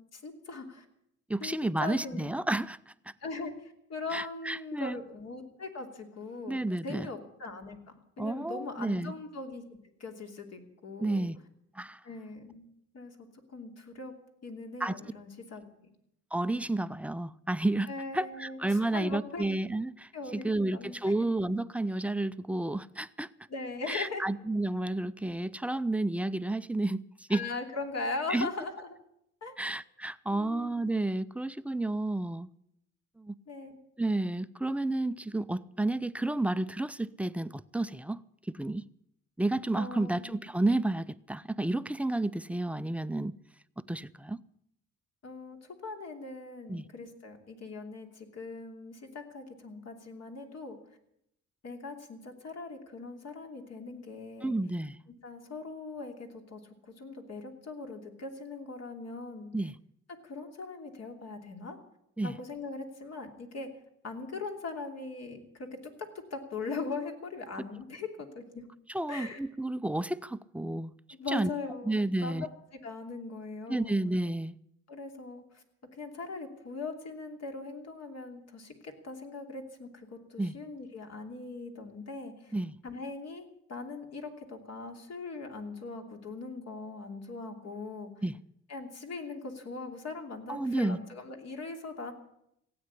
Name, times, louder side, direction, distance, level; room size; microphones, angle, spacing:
voice 1, 0.1-0.8 1.4-2.4 3.2-7.8 8.2-11.3 12.0-12.6 12.9-13.1 13.5-14.1 14.4-15.6 17.9-19.4 20.1-20.5 20.7-21.1 23.5-24.2 27.3-29.0 29.4-29.5 30.3-30.8 33.5-33.8 39.7-40.4 45.2-50.8 51.6-54.6 55.2-59.5 60.2-61.8 62.2-63.7 64.0-65.7 66.0-68.6 69.1-69.4 71.2-74.0 74.9-75.6 76.0-82.5 82.8-88.1 88.7-92.1, left 3 dB, 60° left, 3.0 m, -40 dB
voice 2, 1.3-2.8 4.1-5.0 6.5-7.1 8.2-9.1 11.0-11.4 11.8-12.0 14.8-15.0 16.3-17.9 18.1-23.3 23.9-27.4 28.3-28.5 29.6-32.5 33.2-33.3 34.0-38.2 38.6-38.8 39.4-43.3 43.9-44.4 46.7-46.8 54.4-55.0 59.5-59.7 62.2-62.3 68.9-70.9 71.3-71.5 71.9-72.4 73.7-74.5 80.4-80.5 82.5-82.7 88.2-88.4 90.5-91.0, right 2 dB, 5° right, 0.5 m, -31 dB
16.5 x 8.8 x 9.7 m
cardioid pair, 90°, 30 cm